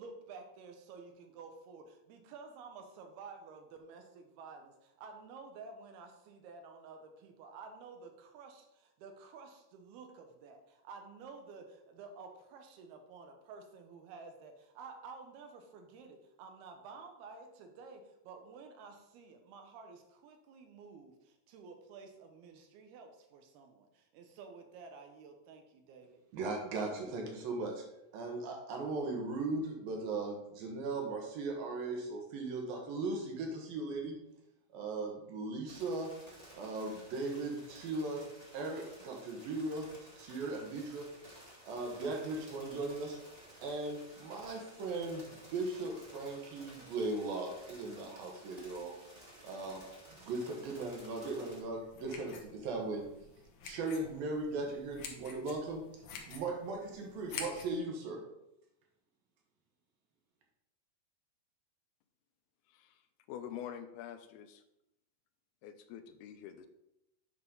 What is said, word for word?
look back there so you can go forward. Because I'm a survivor of domestic violence, I know that when I see that on other people, I know the crushed, the crushed look of that. I know the, the oppression upon a person who has that. I, I'll never forget it. I'm not bound by it today, but when I see it, my heart is quickly moved to a place of ministry helps for someone. And so with that, I yield. Thank you, David. God, gotcha. Thank you so much. And I, I don't want to be rude, but uh, Janelle, Marcia, R A, Sophia, Doctor Lucy, good to see you, lady. Uh, Lisa, uh, David, Sheila, Eric, Doctor Judah, Sierra, and Deidre, uh, Beatrice for joining us, and my friend Bishop Frankie Blaylock is in the house here, y'all. Uh, good, good man of God, good man of God, good friend of the family. Sherry, Mary, glad you're here this morning. Welcome. Mark, Marcus, you preach. What say you, sir? Well, good morning, pastors. It's good to be here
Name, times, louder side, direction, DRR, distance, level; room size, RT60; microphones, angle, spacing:
voice 1, 0.0-26.2, right 4 dB, 90° right, 5 dB, 3.0 m, -52 dB
voice 2, 26.3-27.9 28.1-34.2 34.7-36.1 36.5-38.2 38.5-39.9 40.2-41.1 41.6-43.2 43.6-48.9 49.4-49.8 50.1-53.0 53.6-55.8 56.3-58.2, right 3 dB, 70° right, 1 dB, 3.0 m, -38 dB
sound 1, 35.6-51.6, right 1 dB, 20° right, 1.2 m, -55 dB
Clipping w. scissors, 51.4-57.8, left 5 dB, 65° left, 2.1 m, -49 dB
voice 3, 62.7-63.0 63.3-64.6 65.6-66.7, left 9 dB, 85° left, 8 dB, 2.6 m, -46 dB
8.4 x 5.8 x 3.8 m, 0.85 s
omnidirectional pair, 4.4 m